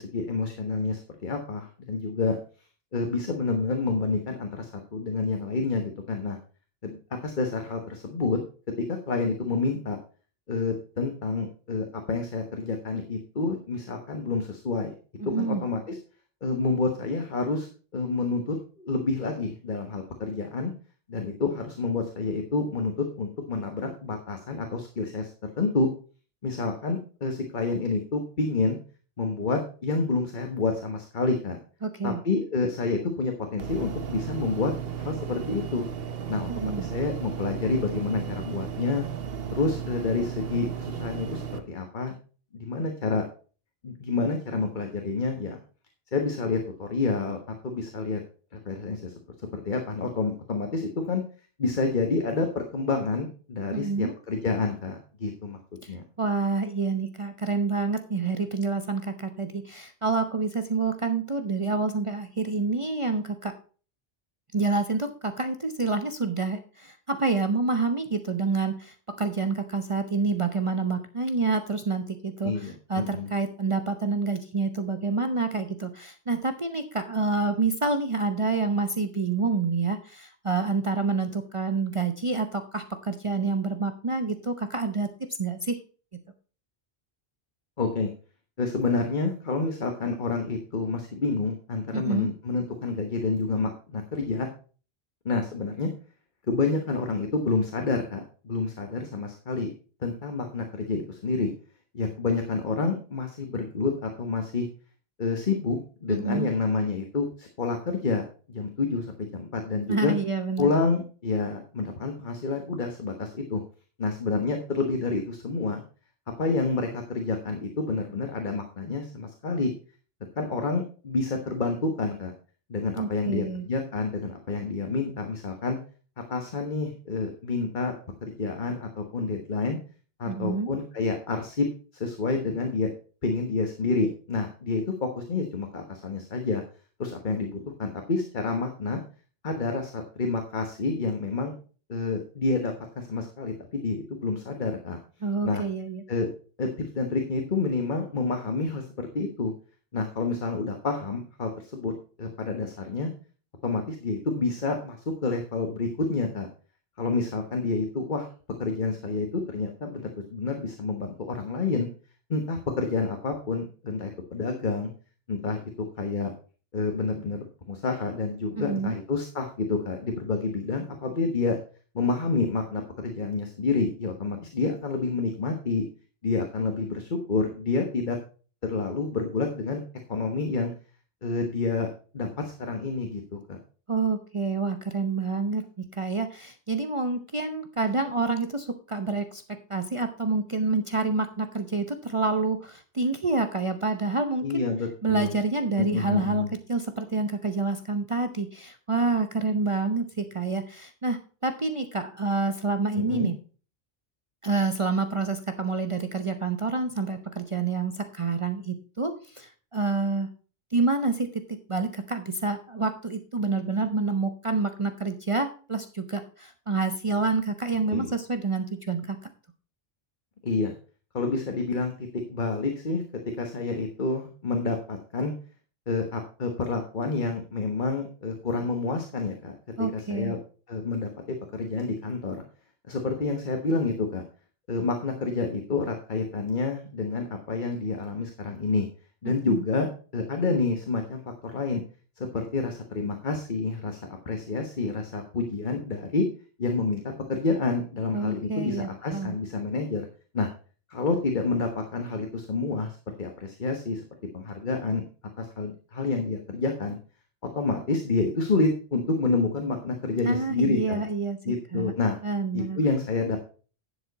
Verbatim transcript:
segi emosionalnya seperti apa dan juga, eee, bisa benar-benar membandingkan antara satu dengan yang lainnya gitu kan. Nah, et atas dasar hal tersebut ketika klien itu meminta, eee, tentang, eee, apa yang saya kerjakan itu misalkan belum sesuai, itu kan Mhm. otomatis, eee, membuat saya harus, eee, menuntut lebih lagi dalam hal pekerjaan dan itu harus membuat saya itu menuntut untuk menabrak batasan atau skill saya tertentu. Misalkan, eee, si klien ini tuh pingin membuat yang belum saya buat sama sekali kan, Oke. tapi, eee, saya itu punya potensi untuk bisa membuat hal seperti itu. Nah, otomatis Mhm. saya mempelajari bagaimana cara buatnya, terus, eee, dari segi kesusahannya itu seperti apa, gimana cara gimana cara mempelajarinya, ya saya bisa lihat tutorial atau bisa lihat referensi sepe seperti apa. Nah, otom otomatis itu kan bisa jadi ada perkembangan dari setiap Mhm. pekerjaan, Kak, gitu maksudnya. Wah, iya nih Kak, keren banget ya dari penjelasan Kakak tadi. Kalau aku bisa simpulkan tuh dari awal sampai akhir ini yang Kakak jelasin tuh Kakak itu istilahnya sudah, apa ya, memahami gitu dengan pekerjaan Kakak saat ini bagaimana maknanya, terus nanti gitu, Iya, eee, mhm. terkait pendapatan dan gajinya itu bagaimana, kayak gitu. Nah tapi nih Kak, eee, misal nih ada yang masih bingung nih ya, eee, antara menentukan gaji ataukah pekerjaan yang bermakna gitu, Kakak ada tips nggak sih? Gitu. Oke, eee, sebenarnya kalau misalkan orang itu masih bingung antara Mhm. men menentukan gaji dan juga makna kerja, nah sebenarnya kebanyakan orang itu belum sadar, Kak, belum sadar sama sekali tentang makna kerja itu sendiri. Ya kebanyakan orang masih bergelut atau masih, eee, sibuk dengan Mhm. yang namanya itu pola kerja, jam tujuh sampai jam empat dan Nah, juga iya bener. pulang ya mendapatkan penghasilan udah sebatas itu. Nah sebenarnya terlebih dari itu semua, apa yang mereka kerjakan itu benar-benar ada maknanya sama sekali. Bahkan orang bisa terbantukan, Kak, dengan apa yang dia Oke. kerjakan, dengan apa yang dia minta. Misalkan atasan nih, eee, minta pekerjaan ataupun deadline, Mhm. ataupun kayak arsip sesuai dengan dia pengen dia sendiri. Nah, dia itu fokusnya ya cuma ke atasannya saja, terus apa yang dibutuhkan, tapi secara makna ada rasa terima kasih yang memang, eee, dia dapatkan sama sekali, tapi dia itu belum sadar, Kak. Oke, Nah, iya iya. eee eee, tips dan triknya itu minimal memahami hal seperti itu. Nah, kalau misalnya udah paham hal tersebut, eee, pada dasarnya, otomatis dia itu bisa masuk ke level berikutnya, Kak. Kalau misalkan dia itu, "Wah, pekerjaan saya itu ternyata benar-benar bisa membantu orang lain." Entah pekerjaan apapun, entah itu pedagang, entah itu kayak, eee, benar-benar pengusaha dan juga entah Mhm. itu staf gitu, Kak, di berbagai bidang, apabila dia memahami makna pekerjaannya sendiri, ya otomatis dia akan lebih menikmati, dia akan lebih bersyukur, dia tidak terlalu bergulat dengan ekonomi yang, eee, dia dapat sekarang ini gitu, Kak. Oke, wah keren banget nih, Kak, ya. Jadi mungkin kadang orang itu suka berekspektasi atau mungkin mencari makna kerja itu terlalu tinggi ya, Kak, ya, padahal mungkin Iya betul, belajarnya dari mhm hal-hal mhm. kecil seperti yang Kakak jelaskan tadi. Wah, keren banget sih, Kak, ya. Nah, tapi nih, Kak, eee, selama ini Mhm. nih, eee, selama proses Kakak mulai dari kerja kantoran sampai pekerjaan yang sekarang itu, eee, di mana sih titik balik Kakak bisa waktu itu benar-benar menemukan makna kerja plus juga penghasilan Kakak yang memang Oke. sesuai dengan tujuan Kakak tuh? Iya, kalau bisa dibilang titik balik sih ketika saya itu mendapatkan, eee, ap eee, perlakuan yang memang, eee, kurang memuaskan ya, Kak, ketika saya, Oke. eee, mendapati pekerjaan di kantor. Seperti yang saya bilang gitu, Kak, eee, makna kerja itu erat kaitannya dengan apa yang dia alami sekarang ini dan Mhm. juga, eee, ada nih semacam faktor lain seperti rasa terima kasih, rasa apresiasi, rasa pujian dari yang meminta pekerjaan. Dalam hal ini Oke, tuh bisa ya atasan, paham. bisa manajer. Nah, kalau tidak mendapatkan hal itu semua seperti apresiasi, seperti penghargaan atas hal hal yang dia kerjakan, otomatis dia itu sulit untuk menemukan makna kerjanya Ah, sendiri, iya Kak, iya sih, gitu. Kak, Nah, itu bener. yang saya dap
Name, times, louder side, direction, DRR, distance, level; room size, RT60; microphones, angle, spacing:
voice 1, 0.0-2.3 2.9-6.4 6.8-7.0 7.2-8.4 8.9-10.0 10.5-14.9 15.4-16.0 16.4-20.7 21.1-25.3 25.6-25.9 26.4-28.8 29.2-31.6 32.0-34.7 35.0-35.9 36.3-39.1 39.5-42.1 42.5-43.2 43.8-45.6 46.1-47.4 47.6-48.2 48.5-49.1 49.5-51.2 51.6-55.6 55.9-56.0 72.4-73.3 87.8-88.1 88.6-94.5 95.2-95.9 96.5-99.7 100.0-101.5 101.9-104.7 105.2-108.2 108.5-110.1 110.6-113.6 114.0-115.8 116.4-119.7 120.4-122.3 122.7-125.8 126.3-127.9 128.4-129.8 130.2-131.7 131.9-132.9 133.2-136.6 137.0-139.0 139.4-141.5 141.9-145.0 145.4-145.6 146.1-146.3 146.6-146.7 146.9-149.5 149.9-151.9 152.2-153.1 153.6-156.5 157.0-158.3 158.6-161.9 162.3-164.9 165.3-165.6 166.0-166.3 166.7-167.4 167.7-171.6 171.9-175.8 176.2-178.2 178.7-179.8 180.1-180.7 181.2-181.9 182.1-183.6 194.4-195.3 195.8-196.5 203.0-203.3 217.9-218.1 220.4-220.7 221.1-223.0 223.4-225.3 225.9-229.5 229.9-230.4 230.7-231.1 231.5-232.4 232.9-234.2 234.7-238.9 239.2-241.8 242.2-244.0 244.3-246.3 246.6-250.1 250.3-250.5 250.9-254.0 254.3-255.0 255.4-257.0 257.5-261.1 261.4-262.2 262.5-263.4, left 3 dB, 50° left, 4 dB, 1.4 m, -28 dB
voice 2, 15.2-15.6 31.8-32.2 36.5-36.9 53.7-54.1 55.8-63.5 64.5-85.1 85.4-85.8 91.9-92.3 106.1-106.5 109.9-110.7 122.9-123.7 130.3-130.7 145.2-146.0 168.6-168.9 183.9-194.7 195.0-203.4 204.4-210.3 210.7-219.2 229.8-230.4 239.2-239.6 248.1-249.4 260.2-261.4 261.7-261.9 262.2-262.8, right 3 dB, 35° right, 8 dB, 0.8 m, -28 dB
sound 1, 33.6-41.6, right 8 dB, 70° right, 1.1 m, -34 dB
11.0 x 7.3 x 4.1 m, 0.38 s
omnidirectional pair, 1.0 m